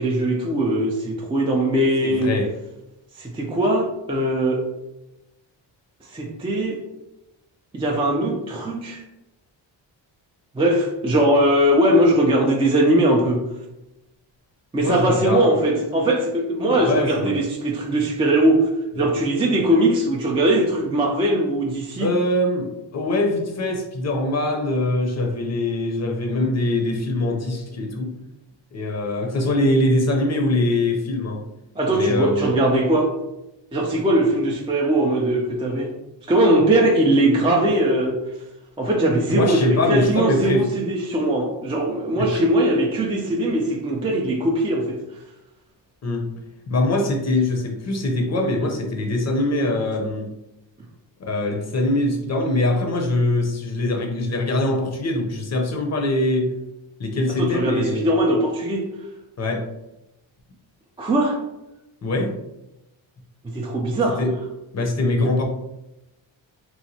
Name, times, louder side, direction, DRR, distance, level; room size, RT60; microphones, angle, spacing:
voice 1, 0.0-2.3 3.2-4.6 6.1-6.8 7.7-9.0 10.5-13.4 14.7-18.7 19.0-22.1 31.8-33.1 33.7-35.9 36.3-38.2 38.8-45.0 57.3-58.9 61.0-61.4 63.4-64.2, right 1 dB, 15° right, -1 dB, 0.3 m, -20 dB
voice 2, 2.0-2.5 14.8-15.5 16.8-17.4 22.0-28.1 28.7-31.4 31.9-32.5 39.3-40.6 42.2-42.4 46.0-46.3 46.7-50.3 51.2-56.5 57.0-58.1 59.4-59.7 62.0-62.3 64.2-64.3 64.7-65.4, left 1 dB, 35° left, 2 dB, 0.6 m, -23 dB
3.0 x 2.1 x 2.7 m, 0.91 s
cardioid pair, 90°, 46 cm